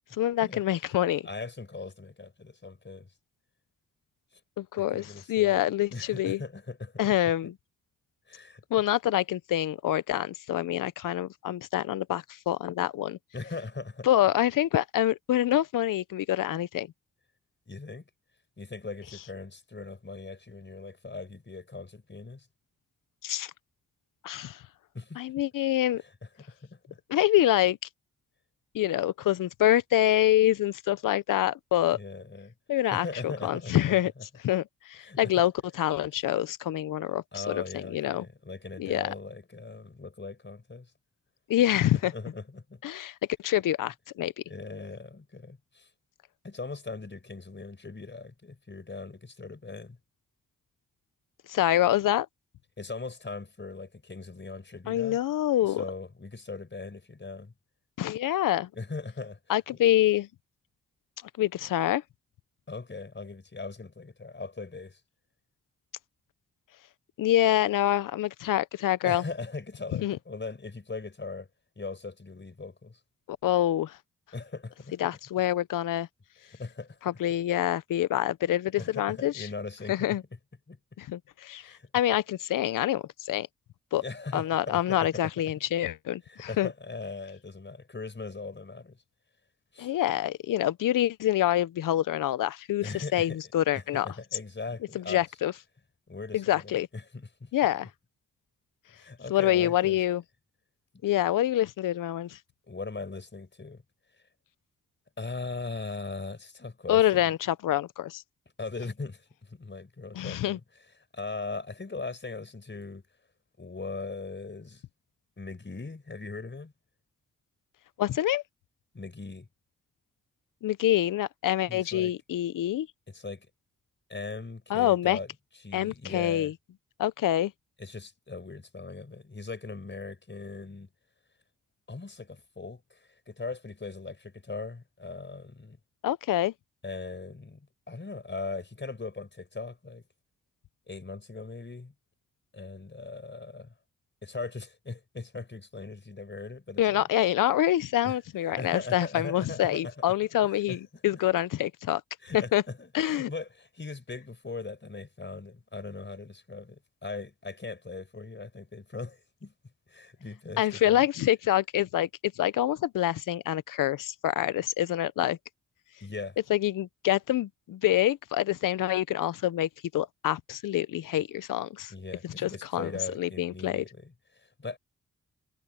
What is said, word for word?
Something that can make money. I have some calls to make after this, I'm pissed. Of I can't even course. Yeah, sing. literally. Um, well, not that I can sing or dance, so I mean, I kind of I'm starting on the back foot on that one. But I think that um, with enough money, you can be good at anything. You think? You think like if your parents threw enough money at you when you were like five, you'd be a concert pianist? I mean, maybe like, you know, cousins' birthdays and stuff like that, but Yeah. maybe not actual concerts. Like local talent shows, coming runner-up sort Oh of yeah, thing, you know? okay. Like an Yeah. Adele like um lookalike contest. Yeah. Like a tribute act, maybe. Yeah, okay. It's almost time to do Kings of Leon tribute act. If you're down, we could start a band. Sorry, what was that? It's almost time for like a Kings of Leon tribute I act. know. So we could start a band if you're down. Yeah. I could be I could be guitar. Okay, I'll give it to you. I was gonna play guitar. I'll play bass. Yeah, no, I'm a guitar guitar girl. Guitar. Well then, if you play guitar, you also have to do lead vocals. Oh, see, that's where we're gonna probably, yeah, be at a bit of a You're disadvantage. not a singer. I mean, I can sing, anyone can sing, but I'm not I'm not exactly in tune. Uh, it doesn't matter. Charisma is all that matters. Yeah, you know, beauty is in the eye of the beholder and all that. Who's to say who's good or not? It's Exactly. Us. objective. We're deciding. Exactly. Yeah. So what Okay, I about you? like What do this. you, yeah, what do you listen to at the moment? What am I listening to? Uh, it's a tough Other question. than Chop Around, of course. Other than my girl chaperone. Uh, I think the last thing I listened to was McGee. Have you heard of him? What's the name? McGee. McGee, no, He's like, M A G E E. it's like M K Oh, dot Mech G. Yeah. M K. Okay. It's just a weird spelling of it. He's like an American, almost like a folk guitarist, but he plays electric guitar. Um, Okay. and I don't know. Uh, he kind of blew up on TikTok like eight months ago, maybe. And uh, it's hard to it's hard to explain it if you've never heard it, but it's You're not, like, yeah, you're not really sounding to me right now, Steph, I must say. You've only told me he is good on TikTok. but he was big before that. Then they found him. I don't know how to describe it. I I can't play it for you. I think they'd probably be I pissed if feel I. like TikTok is like it's like almost a blessing and a curse for artists, isn't it? Like Yeah, it's like you can get them big, but at the same time you can also make people absolutely hate your songs yeah. if it's It just gets played out constantly being played. immediately. But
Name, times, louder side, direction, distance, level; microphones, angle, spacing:
voice 1, 0.2-1.3 4.6-6.4 7.0-7.5 8.7-13.2 14.0-16.9 23.2-23.5 24.2-24.6 25.2-26.0 27.1-27.8 28.7-32.0 32.7-34.1 34.4-35.5 35.8-37.6 37.9-38.2 38.8-39.1 41.5-42.1 42.8-43.1 43.4-44.3 51.5-52.3 54.9-55.8 58.0-58.7 59.5-60.3 61.4-62.0 67.2-69.2 69.9-70.2 73.4-74.0 75.0-76.1 77.2-79.5 79.9-80.2 81.0-83.5 83.9-84.0 84.3-86.7 89.8-94.1 94.9-95.5 96.3-96.9 97.5-97.9 99.3-100.2 101.0-102.4 106.9-108.2 110.1-110.6 118.0-118.4 120.6-122.9 124.7-125.2 125.7-126.5 127.0-127.5 136.0-136.5 146.8-152.0 152.3-152.6 152.9-153.3 160.6-162.1 162.4-165.4 166.5-171.9 172.2-172.9 173.2-173.8, left 13 dB, 80° left, 0.8 m, -26 dB
voice 2, 1.2-3.1 4.3-4.4 4.8-5.6 5.9-7.0 7.4-7.5 8.3-8.6 13.3-14.1 17.7-18.0 18.6-22.5 24.9-25.2 26.0-26.1 26.5-27.0 31.9-32.5 32.9-34.2 35.0-35.4 37.3-40.9 42.1-42.8 44.5-45.9 46.4-50.0 52.8-55.2 55.6-57.5 58.7-59.4 62.7-65.0 69.0-71.5 71.8-73.0 74.3-74.9 76.4-77.0 78.8-80.1 80.7-80.8 81.6-81.9 84.0-85.5 86.3-89.0 89.7-89.9 92.8-93.4 93.7-95.3 96.1-97.5 99.0-100.0 100.9-101.0 102.7-103.8 105.2-107.3 108.6-110.6 111.0-113.0 113.6-114.8 115.4-116.7 118.9-119.5 121.7-122.1 123.1-123.5 124.1-126.5 127.8-130.9 131.9-135.8 136.8-140.0 140.9-141.9 142.5-143.7 144.2-147.1 148.0-148.2 148.5-149.9 150.7-150.8 152.2-159.5 159.9-161.0 166.0-166.4 171.9-174.8, left 3 dB, 35° left, 5.1 m, -39 dB
supercardioid pair, 45°, 32 cm